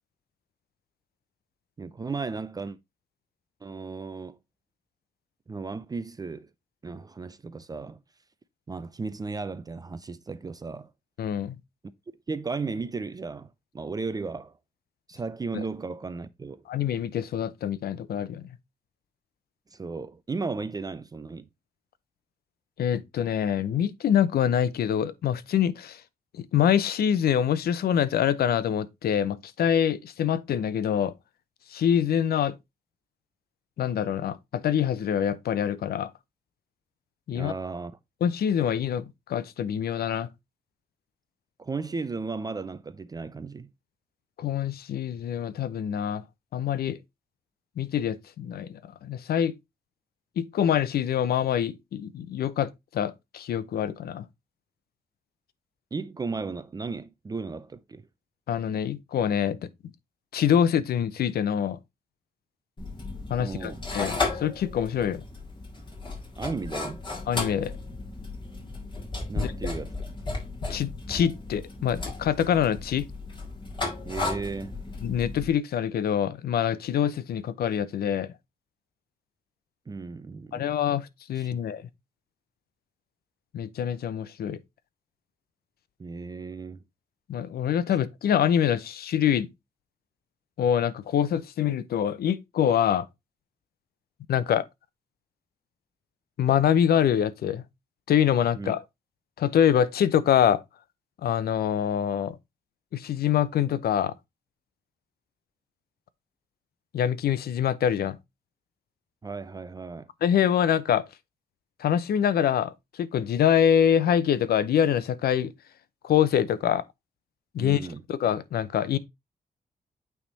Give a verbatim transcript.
ね、この前なんか、あのーまあワンピースの話とかさ、まあ、鬼滅の刃みたいな話してたけどさ、うん。結構アニメ見てるじゃん。まあ、俺よりは、最近はどうかわかんないけど、アニメ見て育ったみたいなところあるよね。そう、今は見てないの、そんなに。えーっとね、見てなくはないけど、まあ普通に毎シーズン面白そうなやつあるかなと思って、まあ期待して待ってんだけど、シーズンの、なんだろうな、当たり外れはやっぱりあるから、今、ああ、今シーズンはいいのかちょっと微妙だな。今シーズンはまだなんか出てない感じ。今シーズンは多分な、あんまり見てるやつないな。で最、一個前のシーズンはまあまあい良かった記憶はあるかな。一個前はな、何、どういうのがあったっけ？あのね、一個はね、地動説についての話があっおて、それ結構面白いよ。アニメだよ。アニメで。なんていうやつ。ち、ちって、まあ、カタカナのち、ええネットフィリックスあるけど、まあ、地動説に関わるやつで、うん。あれは普通にね、めちゃめちゃ面白い。ええまあ、俺が多分好きなアニメの種類をなんか考察してみると、一個は、なんか学びがあるやつ。というのもなんうん。か、例えば地とか、あのー牛島くんとか、闇金牛島ってあるじゃん。はいはいはい。あの辺はなんか、楽しみながら、結構時代背景とか、リアルな社会構成とか、現象うん。とか、なんか、い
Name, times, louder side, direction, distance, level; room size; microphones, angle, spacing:
voice 1, 1.8-2.8 3.6-4.4 5.5-6.5 6.8-8.0 8.7-10.9 12.3-14.5 15.1-16.6 19.7-21.5 37.3-38.0 41.6-43.7 55.9-58.0 63.4-63.8 66.4-67.0 69.3-70.0 74.1-74.8 79.9-80.7 81.4-81.6 86.0-86.8 98.6-98.7 109.2-110.1 117.6-118.0, right 4 dB, 25° right, 0.5 m, -35 dB
voice 2, 11.2-11.6 16.7-18.5 22.8-26.0 26.3-31.1 31.7-32.5 33.8-36.1 37.3-37.5 38.2-40.3 44.4-46.2 46.5-47.0 47.8-49.5 50.4-54.2 58.5-59.7 60.3-61.8 63.3-65.2 67.3-67.7 69.4-69.5 70.7-73.1 75.0-78.3 80.5-81.8 83.5-84.6 87.3-89.5 90.6-93.1 94.3-94.7 96.4-97.6 98.1-98.8 99.4-100.6 101.2-102.4 102.9-104.1 106.9-108.2 110.2-111.0 111.8-112.7 113.0-115.5 116.0-116.8 117.5-117.8 118.1-119.0, left 9 dB, 80° left, 0.7 m, -25 dB
sound 1, 62.8-75.5, left 3 dB, 30° left, 2.5 m, -34 dB
8.8 x 3.5 x 4.0 m
cardioid pair, 120°, 16 cm